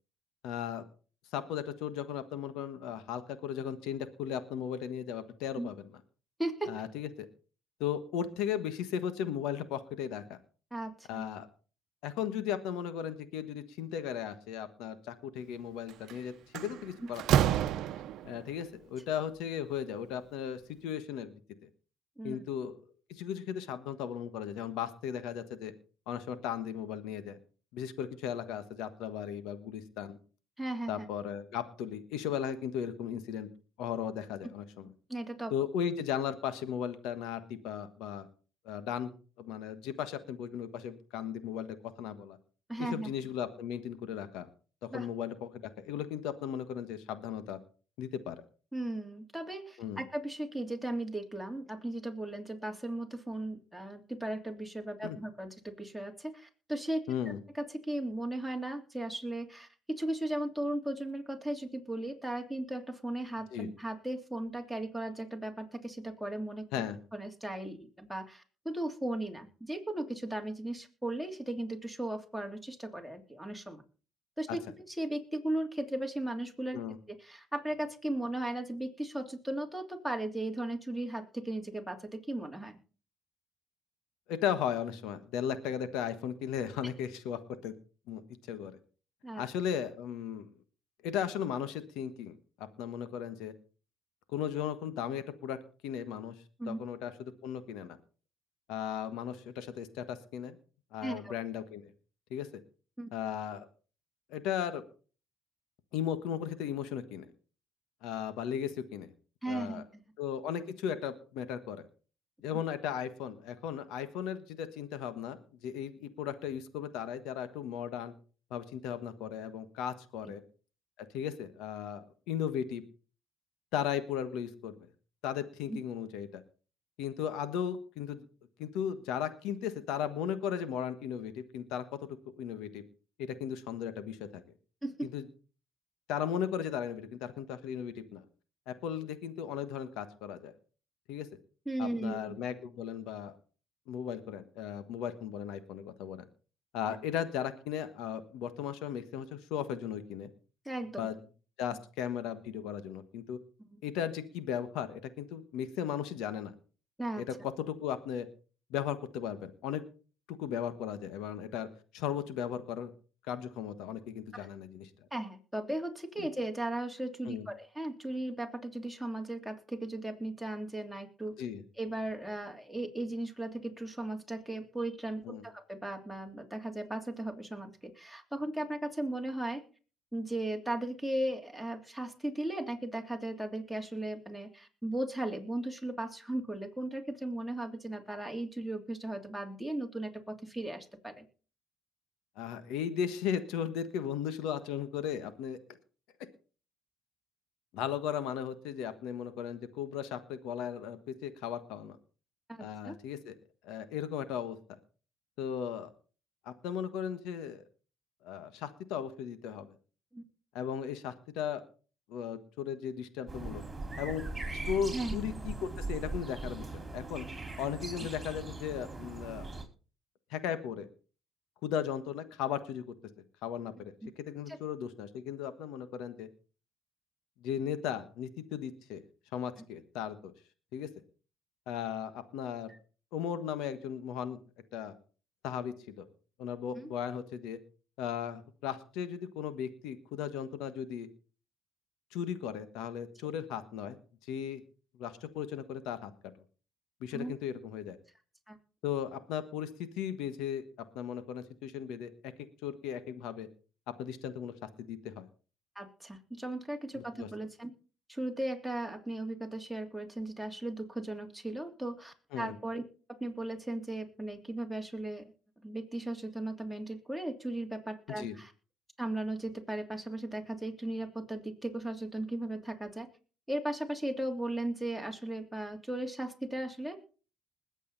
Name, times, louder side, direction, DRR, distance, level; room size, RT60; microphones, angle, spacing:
voice 1, 0.4-0.8 1.3-5.9 6.7-7.3 7.8-10.4 11.1-11.5 12.0-17.2 18.2-21.3 21.6-21.7 22.2-22.8 23.1-25.7 26.1-27.4 27.7-30.2 30.9-33.5 33.8-34.9 35.5-38.3 38.6-39.1 39.4-42.4 42.8-44.5 44.8-47.6 48.0-48.4 49.8-50.0 55.0-55.2 57.1-57.4 63.5-63.7 66.7-67.0 74.5-74.6 76.7-77.0 84.3-87.7 88.1-88.2 88.5-88.7 89.4-90.5 91.0-93.5 94.3-95.6 95.8-96.3 96.7-98.0 98.7-100.6 100.9-101.9 102.3-102.5 103.1-103.6 104.3-104.8 105.9-107.3 108.0-109.1 109.5-109.8 110.2-111.9 112.4-118.1 118.5-120.4 121.1-122.8 123.7-124.8 125.2-126.4 127.0-128.3 128.6-132.0 132.4-132.8 133.2-134.4 135.0-135.2 136.1-138.2 138.7-140.5 141.1-141.3 141.8-143.4 143.9-146.3 146.7-150.3 151.0-151.2 151.6-153.4 153.8-156.5 157.2-158.3 158.7-159.8 160.3-161.7 161.9-162.9 163.3-164.9 166.2-166.3 167.2-167.5 171.4-171.6 175.2-175.4 192.4-195.6 197.7-202.0 202.6-203.3 203.6-204.6 205.4-205.9 206.4-207.6 208.2-209.7 210.5-211.6 212.1-213.6 214.0-214.2 214.6-217.3 217.6-219.5 220.3-220.9 221.6-222.9 223.4-226.3 227.4-229.0 229.3-230.3 230.7-230.9 231.7-232.7 233.1-234.4 234.7-234.9 235.4-236.1 236.4-237.6 238.0-241.1 242.1-244.0 244.2-244.6 245.0-246.1 247.0-248.0 248.8-250.6 250.9-252.3 252.6-253.5 254.0-255.3 256.9-257.3 262.3-262.5 268.2-268.3, left 9 dB, 85° left, 12 dB, 1.4 m, -36 dB
voice 2, 6.4-6.7 10.7-11.3 17.0-17.1 22.2-22.4 30.6-30.9 35.1-35.5 42.7-43.1 44.9-45.1 48.7-57.0 57.5-66.7 67.1-73.8 74.4-74.6 74.9-76.8 77.1-82.8 89.2-89.4 96.6-96.8 101.0-101.3 103.0-103.1 109.4-110.0 125.7-125.8 134.8-135.1 141.7-142.4 146.9-147.0 150.6-151.1 153.7-153.8 157.0-157.2 165.1-171.3 171.8-179.6 180.1-191.3 202.5-203.0 210.1-210.2 214.9-215.1 224.0-224.1 224.5-224.6 232.7-232.8 236.8-236.9 247.1-247.3 248.5-248.6 255.7-257.7 258.1-262.8 263.1-265.2 265.6-268.5 269.0-273.1 273.5-277.0, right 1 dB, ahead, 2 dB, 2.9 m, -37 dB
Slam, 15.9-16.1 16.5-18.4, right 10 dB, 70° right, 0.8 m, -28 dB
sound 1, 213.3-219.6, right 3 dB, 20° right, 4.5 m, -40 dB
21.0 x 8.2 x 4.1 m, 0.37 s
supercardioid pair, 80°, 0 cm